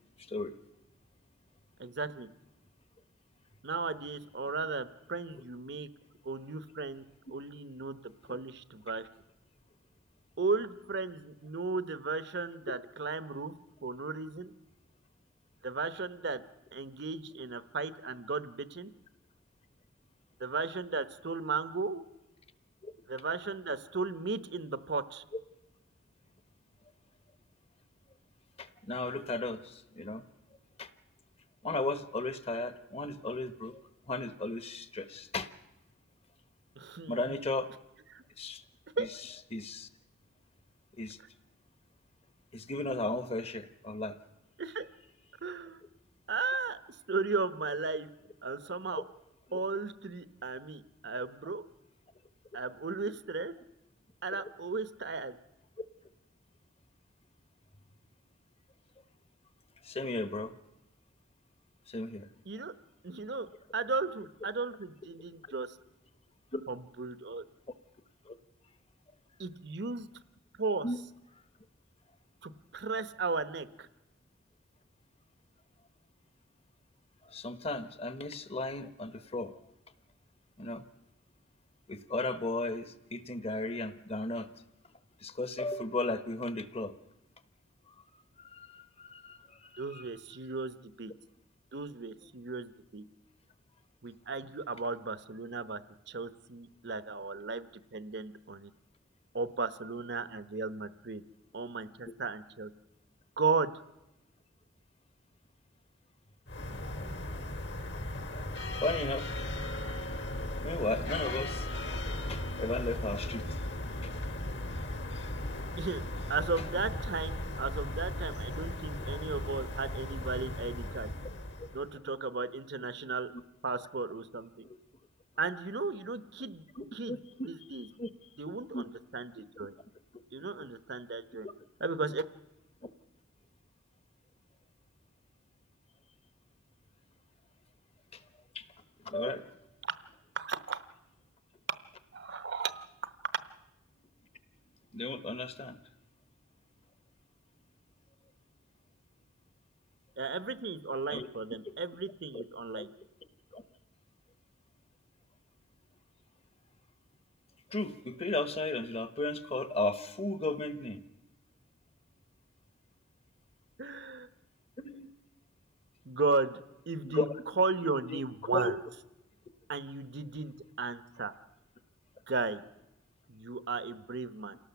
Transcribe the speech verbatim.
story. Exactly. Nowadays, or rather, friends you make or new friends only know the polished version. Old friends know the version that climb roof for no reason, the version that engaged in a fight and got bitten, the version that stole mango, the version that stole meat in the pot. Now look at us, you know. One of us is always tired, one is always broke, one is always stressed. Mother Nature is is is is is giving us our own fair share of life. Ah, story of my life. And somehow all three are me. I am broke, I'm always stressed, and I'm always tired. Same here, bro. Same here. You know, you know, adulthood, adulthood didn't just humbled us. It used force to press our neck. Sometimes I miss lying on the floor, you know, with other boys eating gari and groundnut, discussing football like we own the club. Those were serious debates. Those were serious debates. We'd argue about Barcelona versus Chelsea like our life depended on it, or Barcelona and Real Madrid, or Manchester and Chelsea. God, Funny enough, meanwhile, none of us ever left our street. as of that time, as of that time, I don't think any of us had any valid I D card. Not to talk about international passport or something. And you know, you know, kid, kids these days, they won't understand the joy. They don't understand that joy. Why? Because if, Alright? They won't understand. uh, everything is online for them. Everything is online. True, we played outside until our parents called our full government name. God, if they call your name once and you didn't answer, guy, you are a brave man.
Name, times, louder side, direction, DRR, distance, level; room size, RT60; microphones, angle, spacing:
voice 1, 0.2-0.5 8.3-8.4 22.8-22.9 28.6-30.2 30.8-30.9 31.6-35.5 37.1-37.7 38.4-38.6 39.0-39.2 39.5-39.9 41.0-41.2 42.5-44.2 48.9-49.0 49.5-49.6 59.8-60.5 61.9-62.3 66.5-66.6 68.2-68.3 70.8-71.0 77.2-79.6 80.6-80.8 81.9-84.5 85.2-86.9 88.4-90.1 107.3-107.4 108.8-109.3 110.6-113.6 114.0-114.1 123.3-123.4 124.6-124.8 126.4-126.5 126.8-127.5 128.0-128.1 128.7-128.8 131.4-131.5 132.8-132.9 138.1-138.2 138.5-138.7 139.0-139.6 144.9-145.8 151.1-151.3 151.6-151.7 152.3-152.4 152.8-152.9 153.5-153.6 157.7-161.0 164.8-165.1 167.0-167.3 168.1-168.2 168.5-168.7, left 2 dB, 30° left, 12 dB, 1.0 m, -35 dB
voice 2, 1.8-2.3 3.6-5.9 6.2-9.1 10.4-13.5 13.8-14.5 15.6-16.4 16.7-18.9 20.4-22.0 23.1-25.2 36.8-37.3 38.1-38.2 39.0-39.1 44.6-44.9 45.4-45.8 46.3-46.8 47.1-48.1 48.4-49.0 49.5-51.6 52.5-53.5 54.2-55.4 62.5-62.7 63.0-63.5 63.7-65.7 66.7-67.4 69.4-70.1 70.6-70.9 72.4-73.9 89.8-91.1 91.7-93.0 94.0-95.8 96.1-98.7 99.3-101.2 101.5-102.7 103.4-103.7 115.8-116.0 116.3-121.1 121.7-123.3 123.6-124.7 125.4-126.6 126.9-127.2 127.4-127.9 128.4-129.7 130.3-131.5 131.8-132.2 139.9-140.0 140.4-140.8 141.7-141.8 142.1-143.1 150.2-152.9 163.8-164.3 166.0-166.6 166.9-167.3 167.6-168.8 169.7-171.3 172.3-172.6 173.3-174.6, right 4 dB, 60° right, 14 dB, 0.9 m, -35 dB
palafrugell campanes, 106.5-122.0, left 1 dB, 60° left, 1.8 m, -37 dB
27.5 x 18.0 x 7.0 m, 0.96 s
head